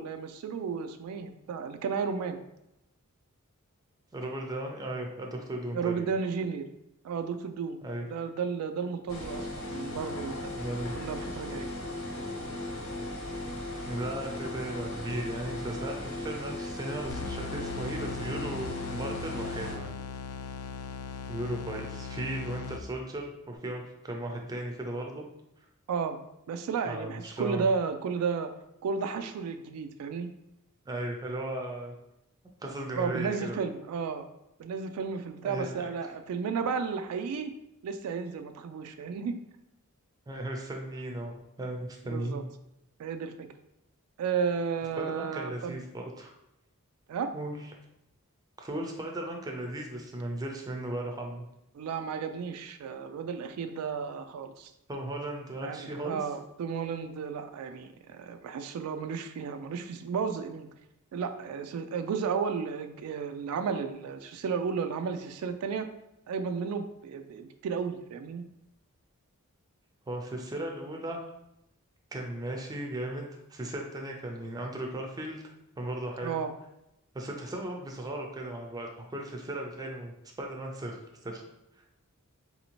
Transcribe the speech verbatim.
اللي يمثله اسمه ايه بتاع اللي كان ايرون مان. روبرت داوني ايوه دكتور دوم روبرت تقريبا. داوني جونيور اه دكتور دوم ايوه ده ده ال- ده المنتظر اصلا من مارفل ده كلها الفترة الجاية. ده كده يبقى كبير يعني، بس انا مش فاهم في السينما، بس مش فاكر اسمه ايه، بس بيقولوا مارفل وحلو يعني، بيقولوا كويس. في الوينتر سولجر وفي كام واحد تاني كده برضه. اه بس لا يعني اه بحس مش كل فاهم. ده كل ده كل ده حشو للجديد فاهمني. ايوه اللي هو قصة اه جانبية بننزل كده. فيلم اه بننزل فيلم في البتاع، بس احنا فيلمنا بقى الحقيقي لسه هينزل ما تخافوش فاهمني. مستنيين اهو، فاهم، مستنيين. بالظبط، هي دي الفكرة. سبايدر مان كان آه لذيذ طب برضه. ها. قول. كنت بقول سبايدر مان كان لذيذ بس ما نزلش منه بقى حبة. لا ما عجبنيش آه، الواد الأخير ده خالص. توم هولاند مالكش فيه يعني خالص. اه توم هولاند لا يعني آه، بحس ان هو ملوش فيها ملوش في بوظ. لا آه، الجزء الاول آه، اللي عمل السلسله الاولى اللي عمل السلسله الثانيه اجمل منه ب- ب- بكتير قوي فاهمني. هو السلسلة الأولى كان ماشي جامد، السلسلة التانية كان من أندرو جارفيلد، كان برضه حلو. اه بس تحسهم بيصغروا كده مع الوقت، مع كل سلسلة بتلاقي سبايدر مان صفر صفر.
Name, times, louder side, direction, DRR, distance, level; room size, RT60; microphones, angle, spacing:
voice 1, 0.0-2.4 5.7-6.7 7.0-10.5 11.0-11.7 25.9-26.2 26.5-28.5 28.8-30.3 32.9-34.3 34.6-37.5 37.8-39.4 42.1-42.4 43.0-43.5 44.2-45.8 47.1-47.3 51.7-54.7 55.6-60.7 61.1-65.9 66.3-68.4 76.2-76.5, right 6 dB, 80° right, 8 dB, 0.3 m, -33 dB
voice 2, 4.1-6.1 7.8-8.1 10.5-11.0 13.8-19.9 21.3-25.2 26.8-27.7 30.8-31.9 32.6-33.6 35.4-36.1 40.3-42.4 45.0-46.3 47.3-47.5 48.6-51.5 54.9-56.2 70.1-71.2 72.1-75.4 75.8-76.4 77.1-81.4, right 1 dB, 15° right, 1 dB, 0.5 m, -36 dB
sound 1, 9.1-19.8, left 1 dB, 65° left, 0.7 m, -37 dB
sound 2, 17.1-23.1, left 5 dB, 90° left, 0.3 m, -40 dB
4.1 x 2.7 x 2.9 m, 0.86 s
head